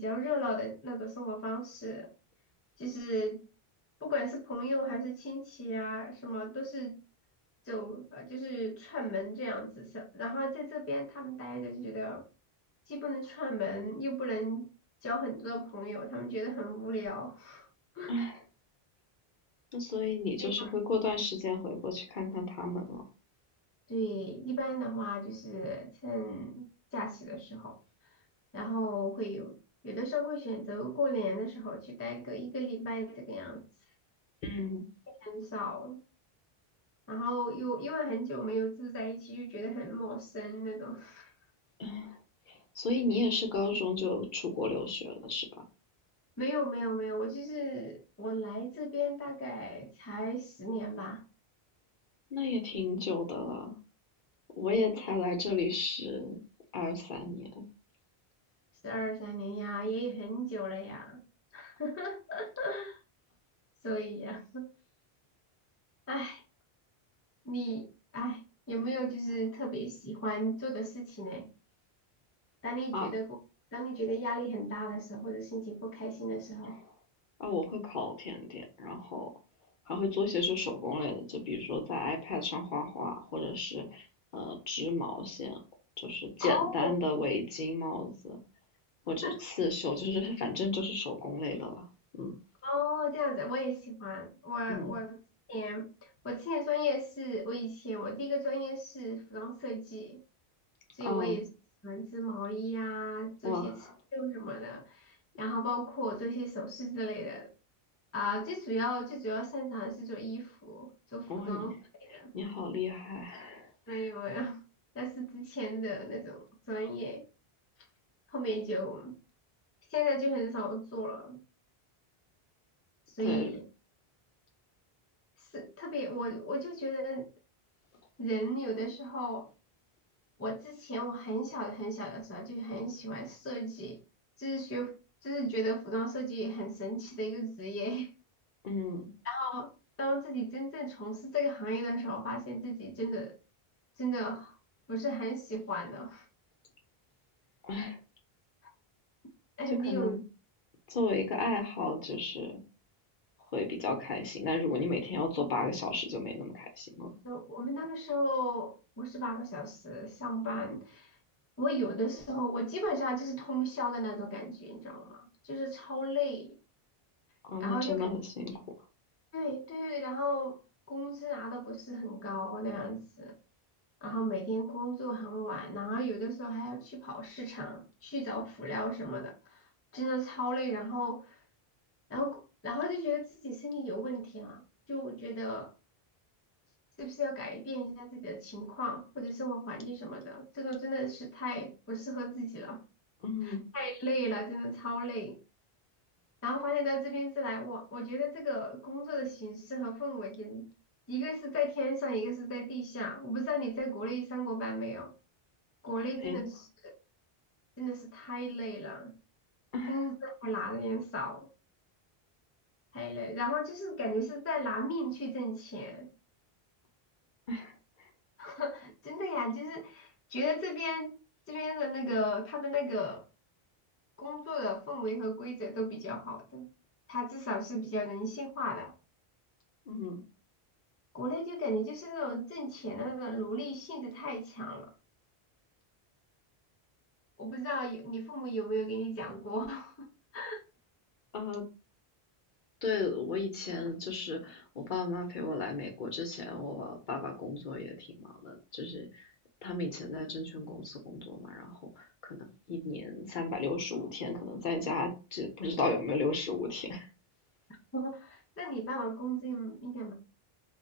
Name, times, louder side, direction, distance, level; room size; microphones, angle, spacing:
voice 1, 0.0-2.1 2.8-3.4 4.0-7.0 7.7-12.2 12.9-14.7 15.0-17.7 17.9-18.2 20.4-20.5 23.9-26.7 26.9-27.8 28.5-29.6 29.8-33.6 35.2-36.0 37.1-41.3 46.4-51.2 58.8-61.2 61.5-63.0 63.8-64.7 66.1-66.4 67.5-67.9 68.1-68.4 68.7-71.5 72.6-73.4 73.7-76.8 86.4-86.9 89.2-89.4 92.6-95.2 95.5-95.9 96.2-100.2 100.9-101.4 101.8-103.8 104.1-107.5 108.1-111.7 112.1-112.3 113.9-114.6 114.9-117.2 118.3-119.2 119.9-121.4 123.1-123.6 125.5-127.3 128.2-129.5 130.4-134.0 134.4-135.0 135.2-138.1 139.2-139.7 140.0-143.3 144.0-144.5 144.9-146.3 149.6-150.2 157.2-161.1 161.6-166.5 167.6-168.1 169.3-170.6 170.9-173.3 174.0-179.6 179.9-181.4 182.1-184.6 184.9-185.7 187.0-192.8 193.4-195.4 196.4-200.7 201.1-205.1 205.8-206.9 207.8-209.1 209.9-211.5 212.9-216.1 218.4-221.2 221.5-223.2 224.2-226.7 227.1-228.9 231.1-234.9 237.4-240.1 240.3-240.6 257.9-260.1, equal, 20° left, 0.4 m, -35 dB
voice 2, 18.1-18.4 19.7-23.0 34.4-34.8 41.8-42.2 42.5-45.5 52.3-53.8 54.6-56.4 56.7-57.6 72.9-73.1 76.6-76.7 77.4-79.3 79.9-84.1 84.3-85.6 86.0-88.4 89.1-91.9 92.1-92.3 94.7-94.9 101.0-101.4 103.4-103.9 111.3-111.7 112.3-114.1 123.2-123.5 138.6-139.1 147.6-148.0 149.8-150.2 150.9-152.6 153.5-157.1 167.4-168.5 193.2-193.6 206.0-206.5 209.7-210.0 217.5-217.7 218.0-218.1 229.9-230.2 241.3-241.6 242.8-249.3 249.6-257.1, left 3 dB, 55° left, 0.7 m, -34 dB
2.3 x 2.1 x 3.7 m
omnidirectional pair, 1.0 m